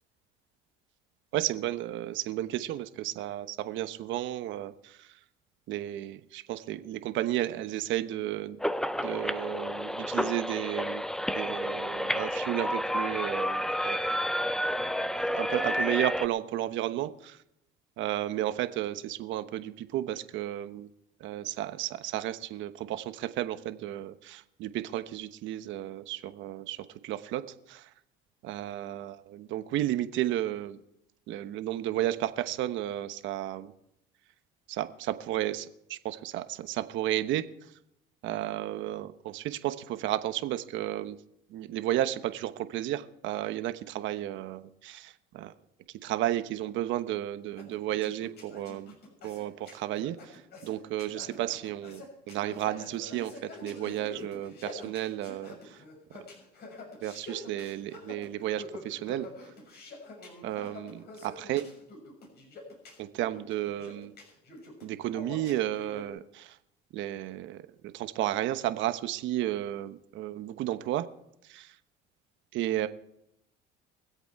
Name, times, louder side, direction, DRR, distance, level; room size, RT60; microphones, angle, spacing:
voice 1, 1.3-5.1 5.7-8.6 9.0-14.2 14.6-14.7 15.3-17.4 18.0-20.9 21.2-27.9 28.4-30.8 31.3-33.7 34.7-37.5 38.2-41.2 41.5-45.5 46.0-48.9 49.2-55.8 57.0-59.3 60.4-61.7 63.0-64.1 64.8-66.6 66.9-67.6 67.9-71.1 71.4-71.7 72.5-72.9, right 13 dB, 70° right, 10 dB, 1.1 m, -33 dB
sound 1, 8.6-16.3, equal, ahead, 0.6 m, -30 dB
sound 2, 47.6-66.0, left 2 dB, 55° left, 6.5 m, -46 dB
23.5 x 8.2 x 4.7 m, 0.80 s
supercardioid pair, 95°, 20 cm